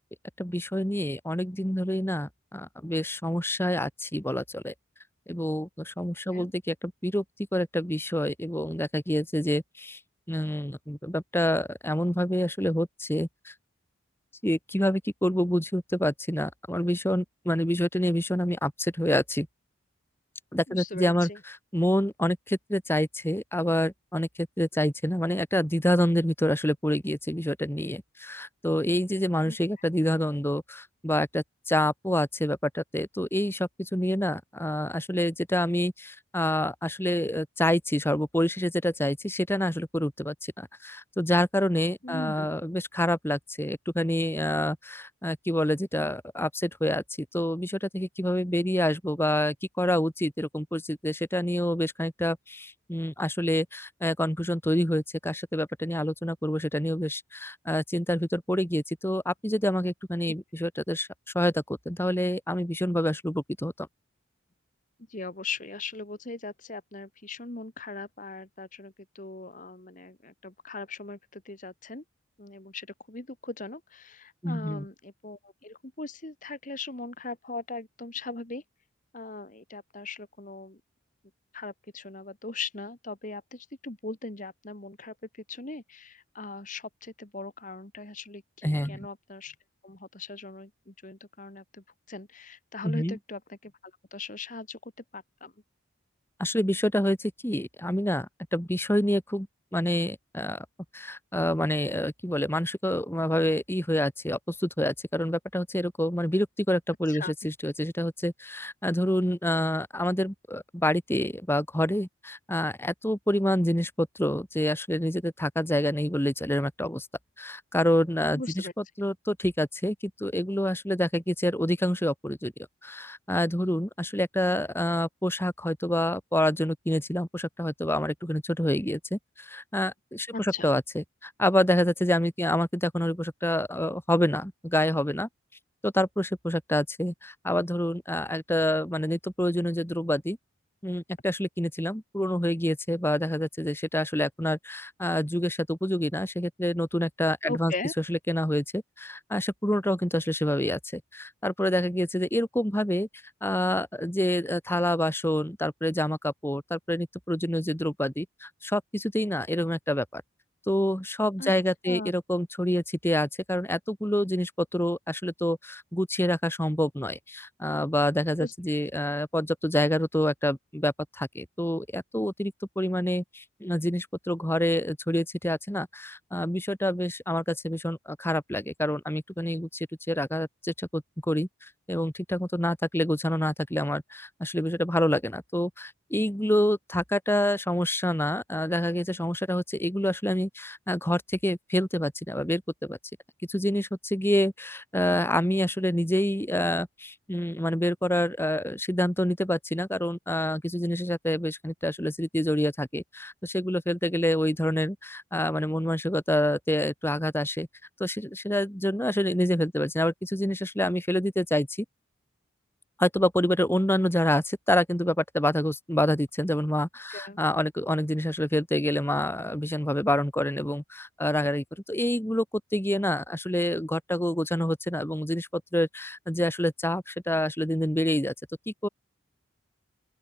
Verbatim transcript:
এ একটা বিষয় নিয়ে অনেকদিন ধরেই না আ বেশ সমস্যায় আছি বলা চলে। এবং সমস্যা হ্যাঁ, বলতে কি একটা বিরক্তিকর একটা বিষয় এবং দেখা গিয়েছে যে উম ব্যাপারটা এমনভাবে আসলে হচ্ছে যে কিভাবে কি করব বুঝে উঠতে পারছি না। আমার ভীষণ মানে বিষয়টা নিয়ে ভীষণ আমি আপসেট হয়ে আছি। দেখা বুঝতে যাচ্ছে যে আমার পেরেছি। মন অনেক ক্ষেত্রে চাইছে, আবার অনেক ক্ষেত্রে চাইছে না। মানে একটা দ্বিধাদ্বন্দ্বের ভিতর আসলে পড়ে গিয়েছে বিষয়টা নিয়ে। তো এই যে, যে হুম, মানসিক একটা দ্বিধাদ্বন্দ্ব বা একটা চাপও আছে ব্যাপারটাতে। তো এই সবকিছু নিয়ে না আ আসলে যেটা আমি আ আসলে আ চাইছি সর্বপরিশেষে যেটা চাইছি সেটা না আসলে করে উঠতে পারছি না। তো যার কারণে আ হুম, বেশ খারাপ লাগছে। একটুখানি আ আ কি বলে যেটা আপসেট হয়ে আছি। তো বিষয়টা থেকে কিভাবে বেরিয়ে আসবো বা কি করা উচিত এরকম পরিস্থিতিতে সেটা নিয়েও বেশ খানিকটা উম আসলে অ্যা কনফিউশন তৈরি হয়েছে। কার সাথে ব্যাপারটা নিয়ে আলোচনা করব সেটা নিয়েও বেশ আ চিন্তার ভিতর পড়ে গিয়েছি। তো আপনি যদি আমাকে একটুখানি এই বিষয়টাতে স সহায়তা করতেন তাহলে আমি ভীষণভাবে আসলে উপকৃত হতাম। জি, অবশ্যই। আসলে বোঝাই যাচ্ছে আপনার ভীষণ মন খারাপ। আর তার জন্য কিন্তু আ মানে একটা খারাপ সময়ের ভেতর দিয়ে যাচ্ছেন। উম এবং সেটা খুবই দুঃখজনক। হুম, হুম। আম এবং এরকম পরিস্থিতি থাকলে আসলে মন খারাপ হওয়াটা একদম স্বাভাবিক। আ এটা আপনার আসলে কোনো খারাপ কিছু না বা দোষ না। তবে আপনি যদি একটু বলতেন যে আপনার মন খারাপের পেছনে আ সবচাইতে বড় কারণটা আসলে কি? হ্যাঁ, কেন আপনার আসলে এরকম হতাশাজনক জনিত কারণে আপনি ভুগছেন? হু, তাহলে হু। হয়তো একটু আপনাকে ভালো মতো আসলে সাহায্য করতে পারতাম। আসলে বিষয়টা হয়েছে কি, আমি না একটা বিষয় নিয়ে খুব মানে আ আ মানে আ কি বলে মানসিক আ ভাবে ই হয়ে আছি, অপ্রস্তুত হয়ে আছি। কারণ ব্যাপারটা হচ্ছে এরকম মানে বিরক্তিকর একটা আচ্ছা। পরিবেশের সৃষ্টি হয়েছে। সেটা হচ্ছে আ ধরুন আ আমাদের আ বাড়িতে বা ঘরে আ এত পরিমাণ জিনিসপত্র যে আসলে নিজেদের থাকার জায়গা নেই বললেই চলে এরকম একটা অবস্থা। কারণ আ বুঝতে পেরেছি। জিনিসপত্র তো ঠিক আছে কিন্তু এগুলো আসলে দেখা গিয়েছে আর অধিকাংশই অপ্রয়োজনীয়। আ ধরুন আসলে একটা আ পোশাক হয়তোবা পরার জন্য কিনেছিলাম। পোশাকটা হয়তোবা আমার একটুখানি ছোট হয়ে গিয়েছে। আ সে আচ্ছা। পোশাকটাও আছে। আবার দেখা যাচ্ছে যে আমি কি আমার কিন্তু এখন ওই পোশাকটা আ হবে না, গায়ে হবে না। তো তারপরেও সে পোশাকটা আছে। আবার ধরুন আ একটা মানে নিত্য প্রয়োজনীয় যে দ্রব্যাদি উম একটা আসলে কিনেছিলাম। পুরনো হয়ে গিয়েছে বা দেখা যাচ্ছে যে সেটা আসলে এখন আর আ যুগের সাথে উপযোগী না। সেক্ষেত্রে নতুন একটা অ্যাডভান্স ওকে। কিছু আসলে কেনা হয়েছে। আ সে পুরনোটাও কিন্তু আসলে সেভাবেই আছে। তারপরে দেখা গিয়েছে যে এরকমভাবে আ যে আ থালা-বাসন, তারপরে জামাকাপড়, তারপরে নিত্য প্রয়োজনীয় যে দ্রব্যাদি সবকিছুতেই না এরকম একটা ব্যাপার। তো সব জায়গাতে আচ্ছা। এরকম ছড়িয়ে ছিটিয়ে আছে। কারণ এতগুলো জিনিসপত্র আসলে তো গুছিয়ে রাখা সম্ভব নয়। আ বা দেখা যাচ্ছে বুঝতে যে আ পর্যাপ্ত জায়গারও তো একটা ব্যাপার থাকে। তো এত অতিরিক্ত পরিমাণে আ জিনিসপত্র ঘরে ছড়িয়ে ছিটিয়ে আছে না, আ বিষয়টা বেশ আমার কাছে ভীষণ আ খারাপ লাগে। কারণ আমি একটুখানি গুছিয়ে-টুছিয়ে রাখার চেষ্টা কর করি এবং ঠিকঠাক মতো না থাকলে, গোছানো না থাকলে আমার আসলে বিষয়টা ভালো লাগে না। তো এইগুলো থাকাটা সমস্যা না। আ দেখা গিয়েছে সমস্যাটা হচ্ছে এগুলো আসলে আমি আ ঘর থেকে ফেলতে পারছি না বা বের করতে পারছি না। কিছু জিনিস হচ্ছে গিয়ে আ আমি আসলে নিজেই আ উম মানে বের করার আ সিদ্ধান্ত নিতে পারছি না। কারণ আ কিছু জিনিসের সাথে বেশ খানিকটা আসলে স্মৃতি জড়িয়ে থাকে। তো সেগুলো ফেলতে গেলে ওই ধরনের আ মানে মন মানসিকতাতে একটু আঘাত আসে। তো সে সেটার জন্য আসলে নিজে ফেলতে পারছি না। আবার কিছু জিনিস আসলে আমি ফেলে দিতে চাইছি। হয়তোবা পরিবারের অন্যান্য যারা আছে তারা কিন্তু ব্যাপারটাতে বাধাগ্রস বাধা দিচ্ছেন। যেমন মা ওকে। আ অনেক, অনেক জিনিস আসলে ফেলতে গেলে মা ভীষণভাবে বারণ করেন এবং আ রাগারাগি করেন। তো এইগুলো করতে গিয়ে না আসলে ঘরটাকেও গোছানো হচ্ছে না এবং জিনিসপত্রের যে আসলে চাপ সেটা আসলে দিন, দিন বেড়েই যাচ্ছে। তো কি কর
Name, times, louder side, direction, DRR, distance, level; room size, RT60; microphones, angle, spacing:
voice 1, 0.4-4.7 5.3-7.2 7.5-10.0 10.3-13.5 14.4-19.5 20.5-47.0 47.3-61.1 61.3-63.9 74.4-74.9 88.6-89.0 92.8-93.2 96.4-99.5 99.7-100.7 100.9-117.1 117.4-122.5 122.8-130.8 131.2-135.3 135.8-140.4 140.8-147.7 148.1-153.1 153.4-160.2 160.7-193.0 193.5-207.7 208.0-211.9 213.0-222.5 222.7-228.3 228.7-228.9, left 1 dB, 10° left, 3.6 m, -27 dB
voice 2, 20.7-21.4 29.4-29.6 42.0-42.5 65.1-72.0 72.4-78.6 79.1-80.8 81.5-89.6 89.8-95.5 107.1-107.3 118.3-118.7 130.3-130.7 147.5-147.9 161.4-161.6 161.9-162.1 168.4-168.5 217.1-217.4, left 3 dB, 40° left, 1.8 m, -39 dB
open air
head